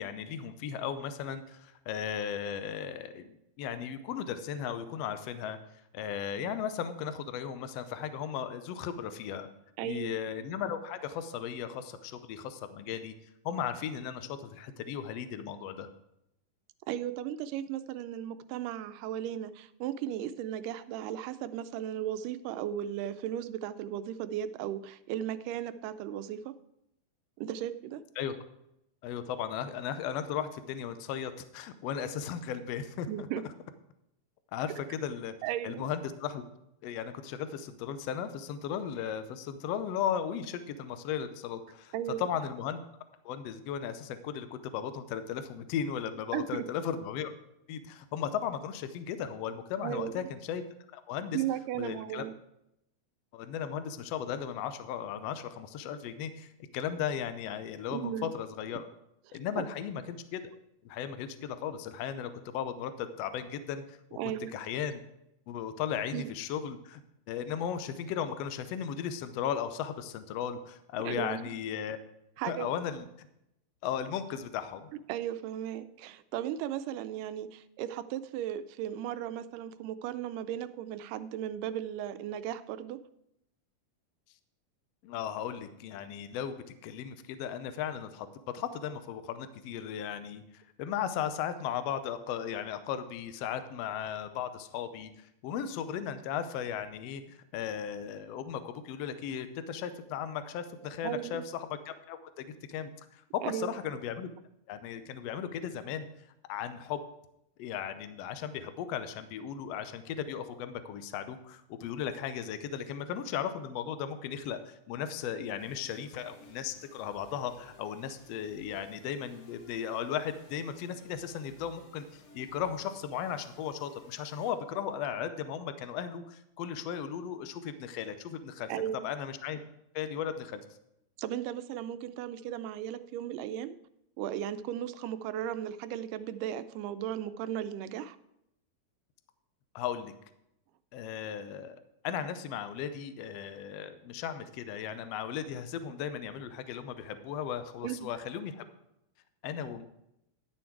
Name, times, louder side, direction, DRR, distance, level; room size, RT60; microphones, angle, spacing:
voice 1, 0.0-5.6 5.9-9.5 9.8-13.1 13.4-15.9 28.2-28.3 29.0-33.3 34.5-35.3 35.6-36.4 36.8-42.8 43.2-47.3 47.7-50.6 50.9-51.4 51.8-52.2 53.3-58.9 59.3-60.4 60.8-64.0 64.5-65.0 65.5-67.0 67.3-72.0 72.5-73.3 73.8-74.9 85.0-86.5 86.8-88.3 88.5-90.4 90.8-104.3 104.7-106.1 106.5-107.0 107.6-128.7 129.0-129.6 129.9-130.6 139.7-140.1 140.9-141.8 142.0-148.6 149.4-149.9, left 8 dB, 85° left, 10 dB, 1.4 m, -36 dB
voice 2, 9.8-10.1 16.9-26.5 27.4-28.0 33.1-33.4 35.4-35.9 41.9-42.3 46.3-46.6 49.8-50.2 51.3-52.3 57.9-58.3 59.3-59.6 64.2-64.6 66.1-66.3 71.0-71.6 72.4-72.7 75.1-83.0 101.0-101.4 103.4-103.8 128.7-129.1 131.2-133.8 134.2-138.2 147.8-148.0, right 11 dB, 85° right, 12 dB, 2.1 m, -36 dB
sound 1, 115.6-125.2, left 2 dB, 70° left, 3.2 m, -57 dB
11.0 x 7.1 x 4.6 m, 0.81 s
omnidirectional pair, 3.8 m